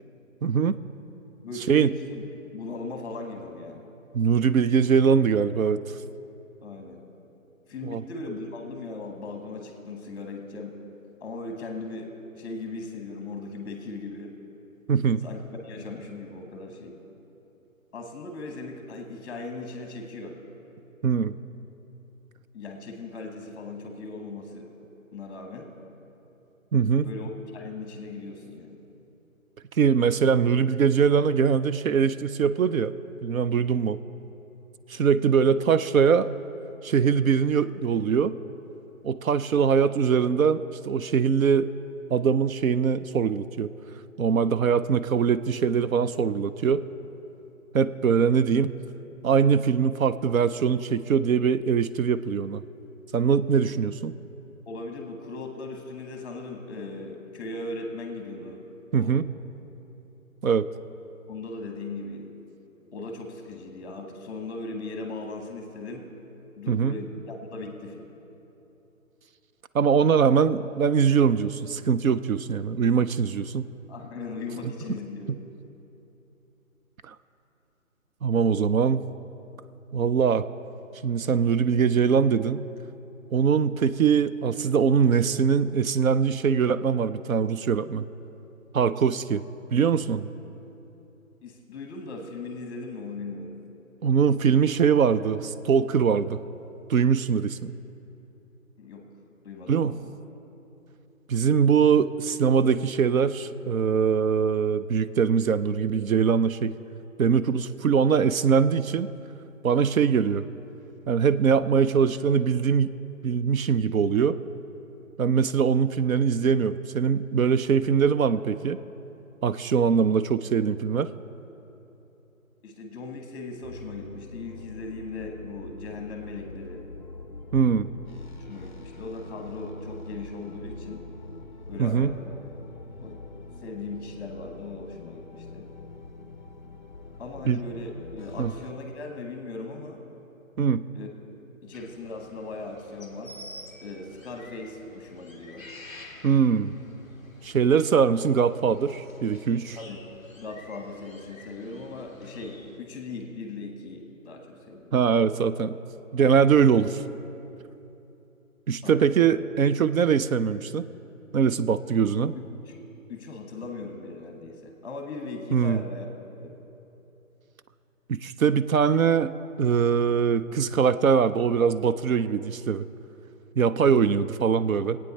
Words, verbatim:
Hı hı. Böyle Şeyin sürekli bunalıma falan girdim yani. Nuri Bilge Ceylan'dı galiba, evet. Aynen. Film bitti, böyle bunaldım ya. Balkona çıktım, sigara içeceğim. Ama böyle kendimi şey gibi hissediyorum, oradaki Bekir gibi. Sanki ben yaşamışım gibi o kadar şey. Aslında böyle seni hikayenin içine çekiyor. Hı. Yani çekim kalitesi falan çok iyi olmamasına rağmen Hı hı. böyle o hikayenin içine giriyorsun yani. Peki mesela Nuri Bilge Ceylan'a genelde şey eleştirisi yapılır ya. Bilmem duydun mu? Sürekli böyle taşraya şehirli birini yo- yolluyor. O taşralı hayat üzerinden işte o şehirli adamın şeyini sorgulatıyor. Normalde hayatında kabul ettiği şeyleri falan sorgulatıyor. Hep böyle ne diyeyim, aynı filmin farklı versiyonu çekiyor diye bir eleştiri yapılıyor ona. Sen ne, ne düşünüyorsun? Olabilir, bu kuru otlar üstüne de sanırım e, köye öğretmen gidiyordu Hı o. hı. Evet. Onda da dediğin gibi o da çok sıkıcıydı ya. Artık sonunda böyle bir yere bağlansın istedim. Hı Du- hı. Böyle yapıda bitti film. Ama ona rağmen ben izliyorum diyorsun. Sıkıntı yok diyorsun yani. Uyumak için izliyorsun. Aynen, uyumak için izliyorum. Tamam o zaman. Valla şimdi sen Nuri Bilge Ceylan dedin. Onun peki aslında onun neslinin esinlendiği şey yönetmen var, bir tane Rus yönetmen. Tarkovski. Biliyor musun onu? İs- Duydum da filmini izledim mi onu bilmiyorum. Onun filmi şey vardı. Stalker vardı. Duymuşsundur ismini. Yok, duymadım. Duyuyor musun? Bizim bu sinemadaki şeyler eee, büyüklerimiz yani Nuri Bilge Ceylan'la şey Demir Kubus full ona esinlendiği için bana şey geliyor. Yani hep ne yapmaya çalıştıklarını bildiğim bilmişim gibi oluyor. Ben mesela onun filmlerini izleyemiyorum. Senin böyle şey filmleri var mı peki? Aksiyon anlamında çok sevdiğin filmler. İşte John Wick serisi hoşuma gitmişti. İlk izlediğimde bu Cehennem Melekleri Hmm. hoşuma gitmişti. O da kadro çok geniş olduğu için Hı böyle hı. sevdiğim kişiler vardı. O da hoşuma gitmişti. Ama hani Bir, böyle e, hı. aksiyona gider mi bilmiyorum ama Hı. e, içerisinde aslında bayağı aksiyon var. E, Scarface hoşuma gidiyor. Hmm. Şeyleri sever misin? Godfather bir iki üç. Tabii Godfather serisini seviyorum ama şey, üçü değil, bir ile ikiyi daha çok seviyorum. Ha evet, zaten. Genelde öyle olur. Üçte Aynen. peki en çok nereyi sevmemiştin? Neresi battı gözüne? Üç, üçü hatırlamıyorum bile neredeyse. Ama bir ve ikiyi baya Hmm. baya beğendim. Üçte bir tane e, kız karakter vardı. O biraz batırıyor gibiydi işleri. Yapay oynuyordu falan böyle.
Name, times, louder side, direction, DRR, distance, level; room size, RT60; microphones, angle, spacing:
voice 1, 0.4-0.8 1.7-1.9 4.1-5.9 7.8-8.0 14.9-15.2 21.0-21.3 26.7-27.1 29.8-32.9 33.2-34.0 34.9-36.3 36.8-38.4 39.0-41.7 42.1-43.7 44.2-46.8 47.7-48.8 49.2-52.6 53.1-54.1 58.9-59.3 60.4-60.7 66.7-66.9 69.7-73.6 75.3-75.4 77.0-77.1 78.2-79.0 79.9-80.4 81.0-82.6 83.3-88.0 88.7-89.4 89.7-90.3 94.0-96.4 96.9-97.7 99.7-99.9 101.3-106.7 107.2-109.1 109.6-110.4 111.1-112.9 113.2-114.4 115.2-118.8 119.4-121.1 127.5-127.9 131.8-132.2 137.5-137.6 138.4-138.5 140.6-140.8 146.2-146.7 147.4-149.8 154.9-155.8 156.1-157.0 158.7-160.8 161.3-162.3 165.5-165.8 168.1-169.3 169.6-172.8 173.6-175.0, right 6 dB, 80° right, 13 dB, 0.6 m, -22 dB
voice 2, 1.4-2.2 2.5-3.9 6.6-7.0 7.7-10.8 11.2-14.4 15.2-17.0 17.9-20.4 22.5-24.7 25.1-25.7 27.0-28.8 53.7-53.8 54.7-58.6 58.9-59.2 61.3-62.3 62.9-66.1 66.6-68.1 73.9-75.4 91.4-93.6 98.8-99.1 99.4-100.2 122.6-126.9 128.5-131.1 131.7-132.1 133.0-133.2 133.6-135.7 137.2-140.0 140.9-141.1 141.6-143.4 143.8-145.7 149.8-150.0 150.4-154.9 158.8-159.2 162.3-166.1 166.4-166.6, left 3 dB, 15° left, 3 dB, 1.2 m, -38 dB
sound 1, 123.6-138.7, left 3 dB, 40° left, 0.4 m, -43 dB
sound 2, 141.7-152.8, left 1 dB, 10° right, 0.7 m, -49 dB
22.0 x 9.0 x 4.2 m, 2.9 s
hypercardioid pair, 165°, 41 cm